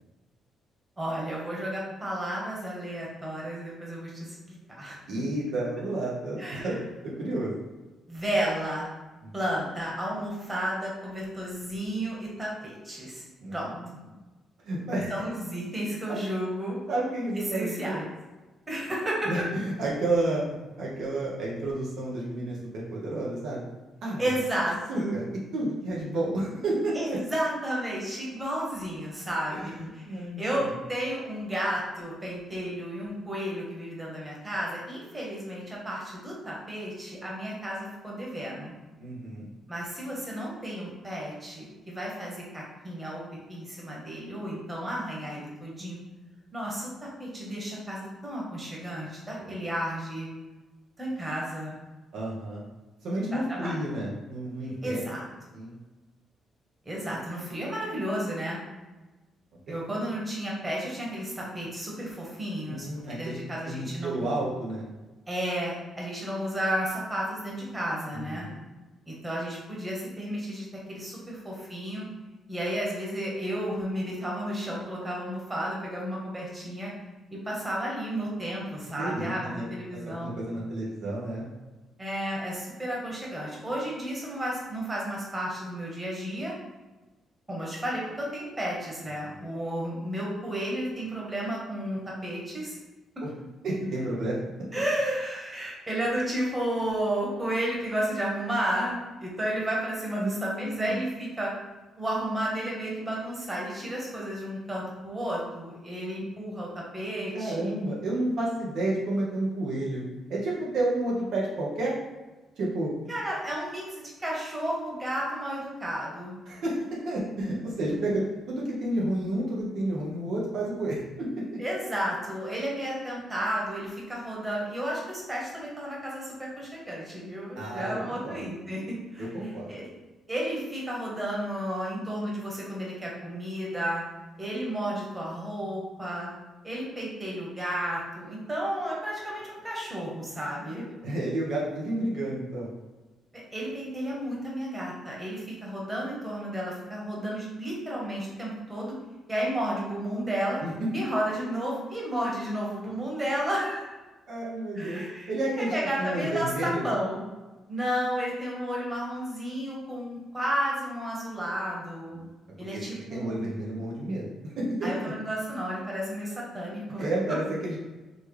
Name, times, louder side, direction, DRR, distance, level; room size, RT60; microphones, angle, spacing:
voice 1, 1.0-5.0 6.4-6.8 8.1-8.9 9.3-13.2 13.5-13.7 15.1-16.8 17.5-18.0 18.7-19.3 24.2-25.2 26.9-38.7 39.7-43.2 43.5-46.0 46.5-50.3 51.0-51.7 53.3-53.7 54.8-55.2 56.8-58.6 59.7-64.3 65.3-68.5 69.1-72.1 72.5-76.9 77.3-80.3 82.0-86.5 87.5-92.8 94.7-101.5 102.0-107.7 113.1-116.3 121.6-129.9 130.3-134.0 134.4-136.3 136.6-140.9 143.3-148.9 149.3-150.6 150.9-154.0 154.7-155.3 155.6-157.2 157.7-162.2 162.6-163.5 164.8-167.1, right 1 dB, 20° right, -3 dB, 1.4 m, -32 dB
voice 2, 5.1-7.5 9.2-9.3 13.4-13.9 14.6-15.2 16.1-16.2 16.9-18.0 19.2-23.6 24.0-24.3 24.9-25.2 25.5-27.0 29.5-30.7 39.0-39.5 49.4-49.5 52.1-52.6 53.0-55.0 55.5-55.8 59.7-59.8 62.7-64.8 68.1-68.6 78.9-81.5 89.3-89.4 93.2-93.3 93.6-94.4 100.2-101.0 107.3-110.0 110.3-111.9 112.6-112.9 116.5-121.6 127.6-128.4 129.2-129.7 141.0-142.7 150.6-151.0 154.3-156.8 162.1-162.3 162.7-164.3 164.6-165.1 167.0-167.8, right 1 dB, 70° right, -4 dB, 1.1 m, -31 dB
4.3 x 3.2 x 3.3 m, 1.2 s
cardioid pair, 90°, 0 cm